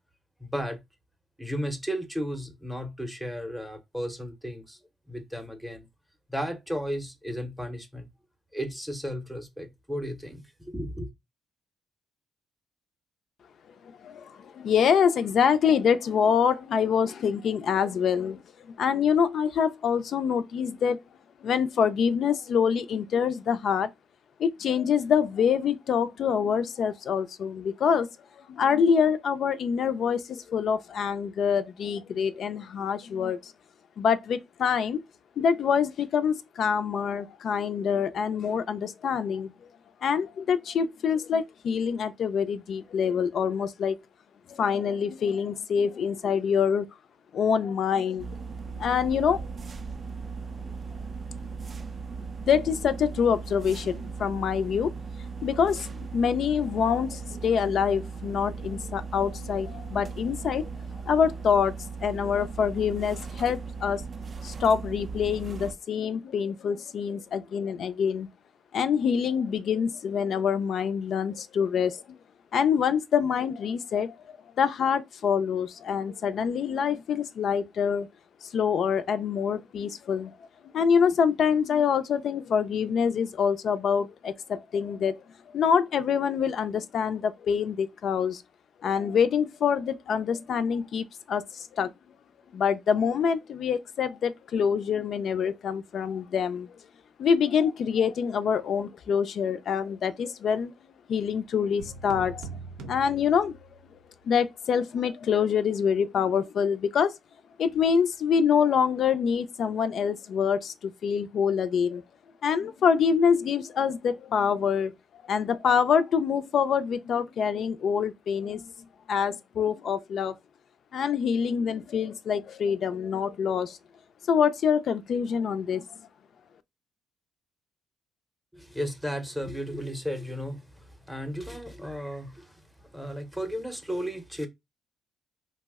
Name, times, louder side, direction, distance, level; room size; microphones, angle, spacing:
voice 1, 0.4-0.8 1.4-4.8 5.1-5.9 6.3-8.1 8.5-11.1 128.5-134.5, equal, ahead, 0.6 m, -34 dB
voice 2, 14.0-18.4 18.8-21.0 21.4-23.9 24.4-28.1 28.4-33.5 34.0-35.0 35.4-39.5 40.0-44.0 44.5-46.9 47.3-48.3 48.7-49.5 52.5-54.9 55.4-60.7 61.1-61.7 62.0-64.0 64.4-68.3 68.7-72.0 72.5-74.2 74.6-78.1 78.4-80.3 80.6-85.2 85.5-88.4 88.8-91.9 92.5-96.7 97.2-100.7 101.1-102.5 102.9-103.6 104.2-107.1 107.6-112.0 112.4-114.9 115.3-118.6 119.1-120.3 120.9-123.8 124.3-125.8, left 7 dB, 65° left, 0.3 m, -25 dB
sound 1, 48.2-65.8, right 5 dB, 40° right, 0.3 m, -38 dB
sound 2, 101.8-104.0, right 3 dB, 90° right, 0.6 m, -42 dB
2.7 x 2.0 x 3.4 m
cardioid pair, 90°, 0 cm